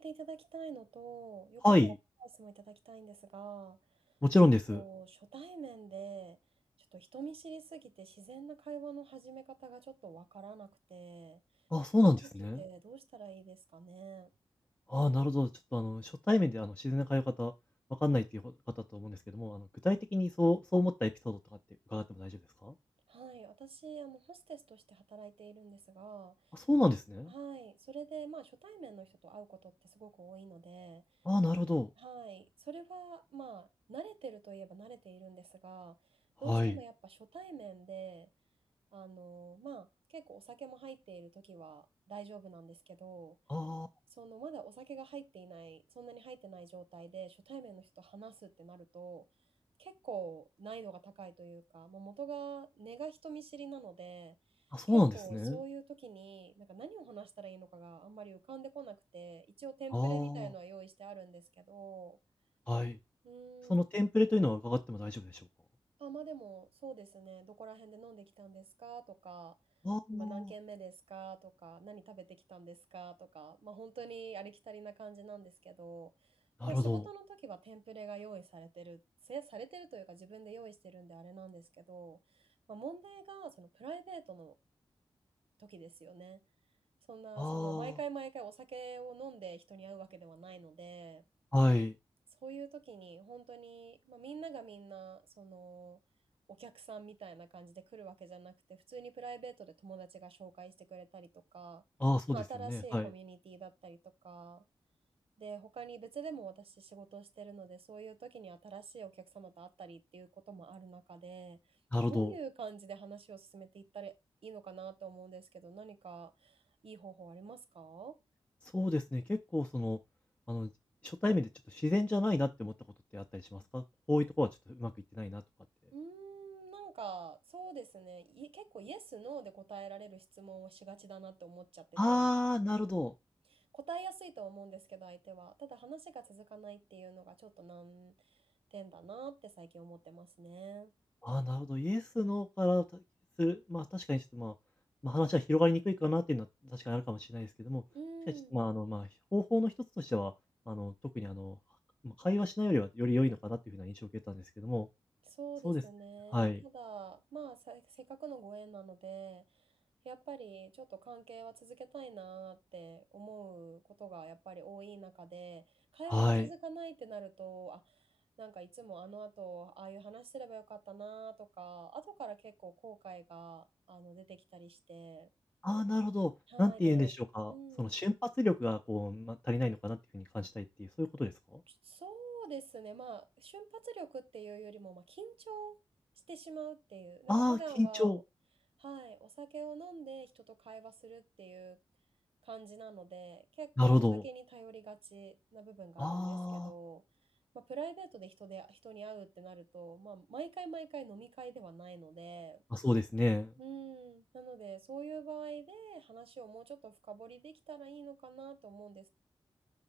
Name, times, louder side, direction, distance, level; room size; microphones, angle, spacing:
voice 1, 0.0-1.9 2.2-3.8 4.7-6.4 6.9-11.4 12.0-12.1 12.6-14.3 23.1-26.6 27.3-31.0 32.0-35.9 36.4-38.3 38.9-43.4 44.2-49.2 49.8-54.3 54.9-62.2 63.2-63.9 66.0-69.5 70.1-76.1 76.7-79.0 79.2-84.5 85.6-86.4 87.1-91.2 92.4-96.0 96.5-101.8 102.3-104.0 104.2-104.6 105.4-111.6 112.0-114.1 114.4-118.2 125.9-132.3 133.5-138.1 138.7-140.9 147.9-148.5 155.3-159.4 160.0-165.6 165.9-168.0 168.4-175.3 176.5-177.1 177.5-178.0 181.8-185.8 186.3-188.2 188.8-191.8 192.4-197.0 197.5-202.6 203.6-209.1, right 6 dB, 85° right, 1.0 m, -47 dB
voice 2, 1.6-1.9 4.2-4.8 11.7-12.6 14.9-17.5 18.0-18.4 18.8-21.4 21.9-22.7 26.5-27.3 31.3-31.9 36.5-36.7 43.5-43.9 54.7-55.6 59.9-60.5 62.7-63.0 63.7-65.4 69.8-70.5 76.6-77.0 87.4-87.9 91.5-91.9 102.0-102.4 102.7-103.1 111.9-112.3 118.7-120.0 120.5-120.7 121.0-122.7 123.1-124.5 124.7-124.9 125.2-125.4 132.0-133.1 141.2-143.0 143.4-144.5 145.0-146.5 146.7-147.8 148.5-150.3 150.7-151.6 152.0-153.9 154.3-154.9 155.6-155.8 156.3-156.6 166.1-166.5 175.6-176.3 176.6-177.5 177.8-181.6 187.3-188.2 193.8-194.2 196.0-196.7 202.7-203.5, left 1 dB, 15° left, 0.5 m, -31 dB
5.9 x 3.8 x 5.5 m
wide cardioid pair, 130°, 10 cm